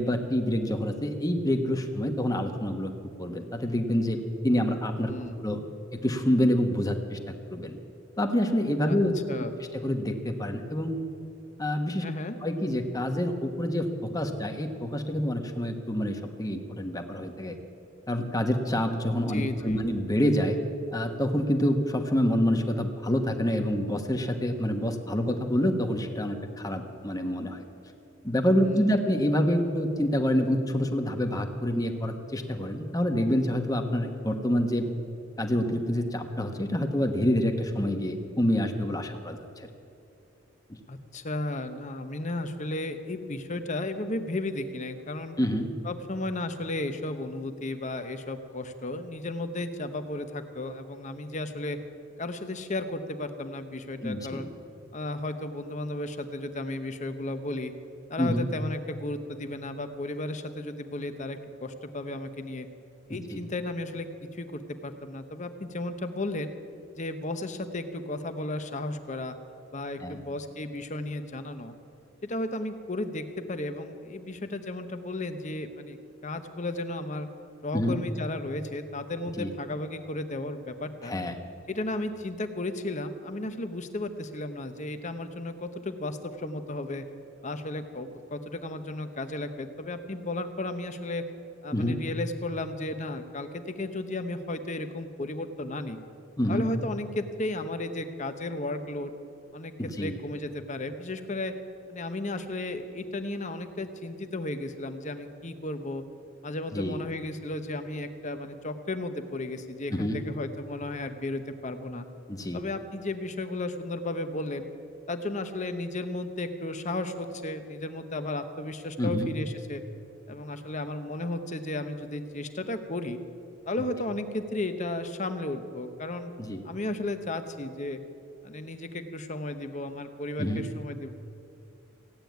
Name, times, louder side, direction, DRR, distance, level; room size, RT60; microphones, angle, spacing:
voice 1, 0.0-2.9 3.2-5.1 5.4-5.6 6.0-7.8 8.2-9.1 9.7-11.0 11.6-12.0 12.4-17.5 18.1-20.6 20.9-27.6 28.2-34.9 35.4-39.4 45.4-45.7 54.0-54.5 58.2-58.5 63.1-63.4 70.0-70.2 77.7-78.0 79.4-79.5 81.0-81.3 91.7-92.0 96.4-96.6 99.8-100.2 106.7-107.0 109.9-110.2 112.3-112.6 119.0-119.3 126.4-126.6 130.4-130.6, equal, 20° left, 5 dB, 1.2 m, -27 dB
voice 2, 5.1-5.4 8.9-9.0 9.3-9.5 12.0-12.4 19.3-19.9 28.6-28.9 40.9-45.4 45.8-51.8 52.2-54.5 54.9-57.7 58.1-62.7 63.1-66.5 67.0-69.4 69.7-71.7 72.2-77.3 77.6-81.1 81.7-87.0 87.4-91.2 91.6-96.0 96.5-99.1 99.5-99.7 100.0-101.5 101.9-106.0 106.4-112.0 112.5-114.7 115.1-119.8 120.3-123.2 123.7-126.3 126.6-128.0 128.4-131.1, left 2 dB, 35° left, 9 dB, 1.0 m, -34 dB
16.0 x 9.0 x 9.2 m, 2.6 s
head